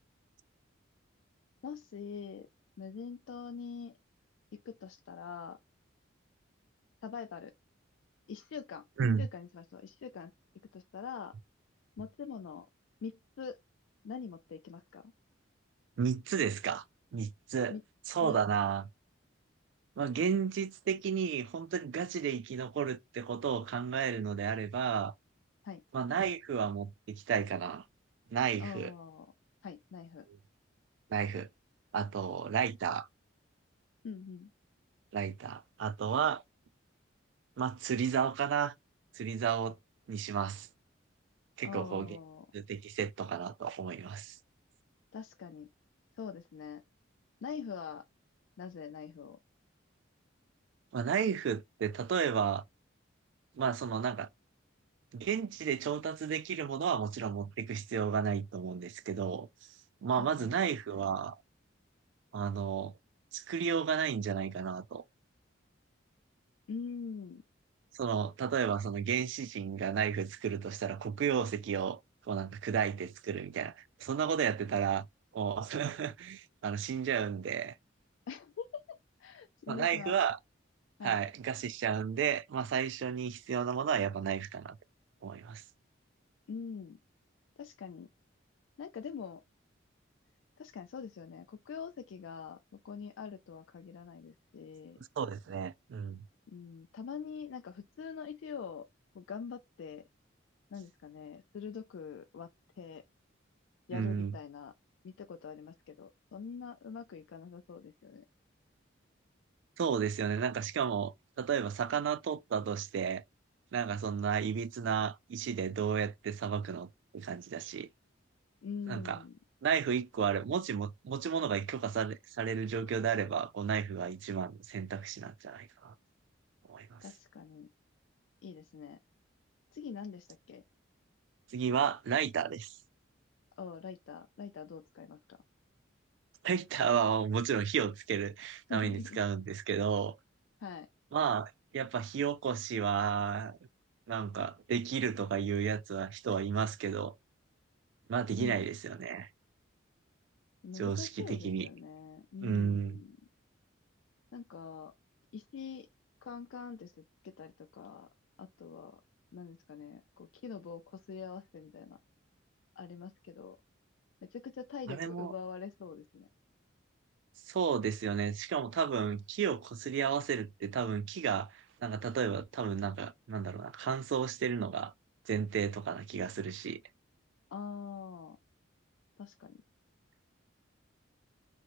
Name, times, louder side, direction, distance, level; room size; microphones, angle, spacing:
voice 1, 1.6-2.5 2.8-4.0 4.5-5.6 7.0-7.5 8.3-8.8 9.2-10.3 10.7-11.3 12.0-12.7 13.0-13.6 14.0-15.1 17.7-17.8 18.2-18.4 25.6-25.8 28.6-29.3 29.6-30.2 34.0-34.5 41.6-42.5 45.1-45.7 46.2-46.8 47.4-48.0 48.6-49.4 60.2-60.5 66.7-67.4 78.3-78.8 79.2-80.2 81.0-81.2 86.5-87.0 87.6-88.1 88.8-89.4 90.6-95.0 96.5-98.9 99.1-100.0 100.7-102.5 102.8-103.0 103.9-104.7 105.0-108.2 118.6-119.3 127.0-127.7 128.4-129.0 129.7-130.6 133.6-135.2 138.7-139.2 140.6-140.9 148.4-148.6 150.6-153.2 154.3-154.9 155.3-155.9 156.2-158.1 158.4-159.0 159.3-162.0 162.8-163.6 164.2-166.3 177.5-178.4 179.2-179.6, left 6 dB, 75° left, 0.3 m, -44 dB
voice 2, 16.0-16.8 17.1-17.8 18.1-18.9 20.0-25.1 25.9-27.8 28.3-28.9 30.3-30.4 31.1-31.5 31.9-33.1 35.1-36.4 37.6-38.7 39.2-39.8 40.1-40.7 41.6-42.2 42.5-44.4 50.9-52.6 53.6-54.3 55.1-59.5 60.0-61.4 62.3-62.9 63.3-65.0 67.9-72.0 72.3-75.1 75.3-77.7 79.7-80.4 81.0-84.8 85.2-85.6 95.2-96.2 103.9-104.3 109.8-113.2 113.7-117.9 118.9-119.2 119.6-125.9 126.7-127.0 131.5-132.7 136.4-140.2 141.1-143.6 144.1-147.1 148.1-149.3 150.7-151.7 152.4-153.0 164.9-165.3 167.5-174.9 175.3-176.8, right 7 dB, 65° right, 0.3 m, -33 dB
2.9 x 2.9 x 2.5 m
head